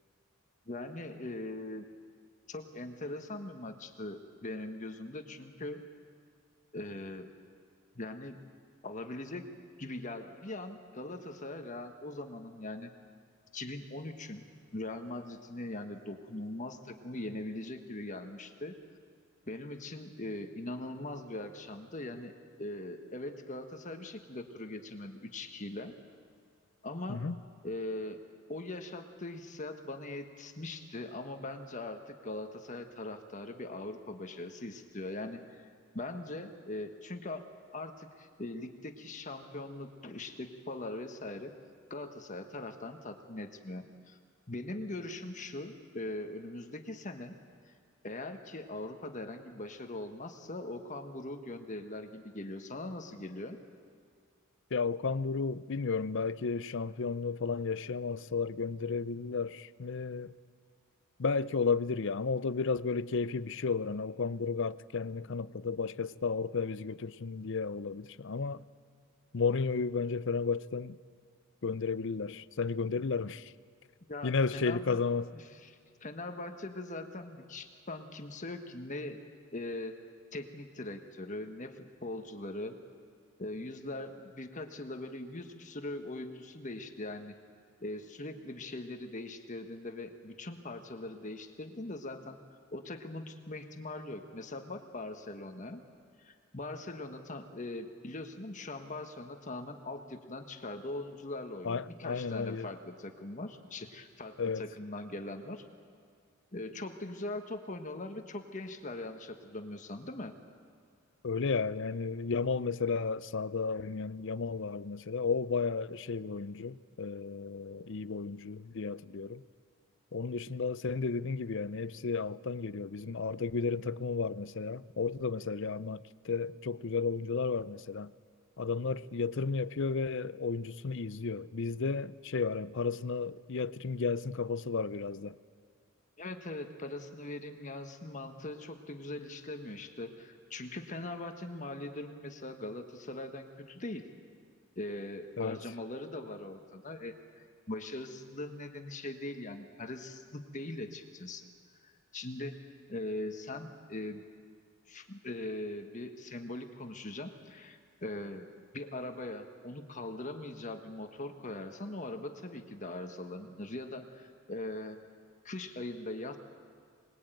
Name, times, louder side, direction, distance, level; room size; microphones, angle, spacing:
voice 1, 0.7-1.8 2.5-5.8 6.7-7.3 7.9-8.4 8.8-9.5 9.8-12.9 13.5-18.7 19.5-22.3 22.6-25.9 26.8-27.3 27.6-28.2 28.5-35.7 35.9-37.4 37.7-41.5 41.9-44.2 44.5-47.3 47.7-47.8 48.0-53.6 74.1-75.0 75.3-79.2 79.5-80.0 80.3-82.7 83.4-87.4 87.8-92.4 92.7-95.8 96.2-105.6 106.5-110.4 136.2-144.1 144.7-151.5 151.8-152.6 152.9-154.2 154.9-165.0 165.4-166.4, left 2 dB, 35° left, 1.4 m, -41 dB
voice 2, 54.7-60.3 61.2-68.6 69.3-71.0 71.6-73.5 74.2-75.3 101.6-102.7 104.4-104.6 111.2-119.4 120.1-128.1 128.6-135.4 145.4-145.6, left 4 dB, 60° left, 0.6 m, -33 dB
24.5 x 21.0 x 9.1 m
head